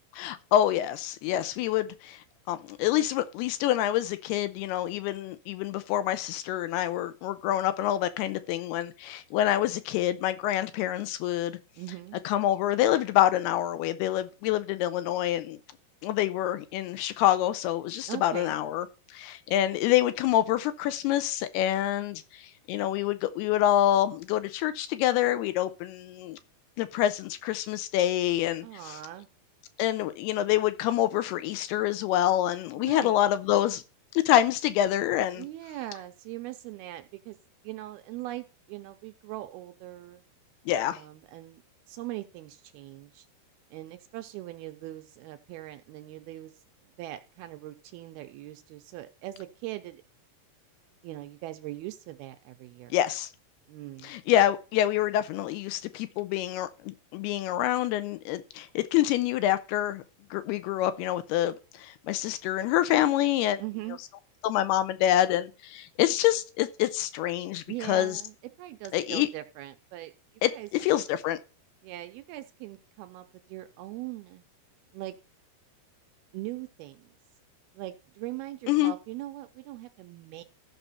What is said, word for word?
Oh yes, yes, we would. Um, at least, at least when I was a kid, you know, even even before my sister and I were were growing up and all that kind of thing. When when I was a kid, my grandparents would uh, Mhm. come over. They lived about an hour away. They lived we lived in Illinois, and well, they were in Chicago, so it was just about an Okay. hour. And they would come over for Christmas, and you know, we would go, we would all go to church together. We'd open the presents Christmas Day, and Aw. and you know they would come over for Easter as well, and we had a lot of those times together. And Yeah, so you're missing that because, you know, in life, you know, we grow older, yeah, um, and so many things change. And especially when you lose a parent and then you lose that kind of routine that you're used to. So as a kid, it, you know, you guys were used to that every year. yes, Mm. yeah, yeah, we were definitely used to people being ar- being around, and it it continued after gr- we grew up, you know, with the my sister and her family, and you know, Mm-hmm. still, still my mom and dad. And it's just it, it's strange Yeah, because it probably does feel it, different, but you it it guys, feels different. yeah, you guys can come up with your own, like, new things. Like, remind yourself, Hmm. you know what? We don't have to make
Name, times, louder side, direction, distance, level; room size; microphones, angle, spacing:
voice 1, 0.1-2.2 2.5-11.6 12.3-15.6 16.0-26.4 26.8-29.0 29.8-33.8 34.1-35.5 40.7-41.0 52.9-53.3 54.0-60.0 60.3-63.6 64.4-68.2 68.9-69.3 70.4-71.4 78.7-78.9, left 12 dB, 80° left, 2.6 m, -26 dB
voice 2, 11.8-12.2 18.1-18.6 28.6-29.3 32.7-33.2 35.4-37.4 37.6-40.2 40.8-41.6 41.9-43.3 43.7-46.5 47.0-50.0 51.0-53.0 53.7-54.1 63.6-64.0 67.7-70.1 70.5-70.7 71.8-74.4 74.9-75.2 76.3-77.1 77.7-80.4, right 16 dB, 80° right, 2.4 m, -40 dB
14.5 x 5.9 x 4.2 m
omnidirectional pair, 4.8 m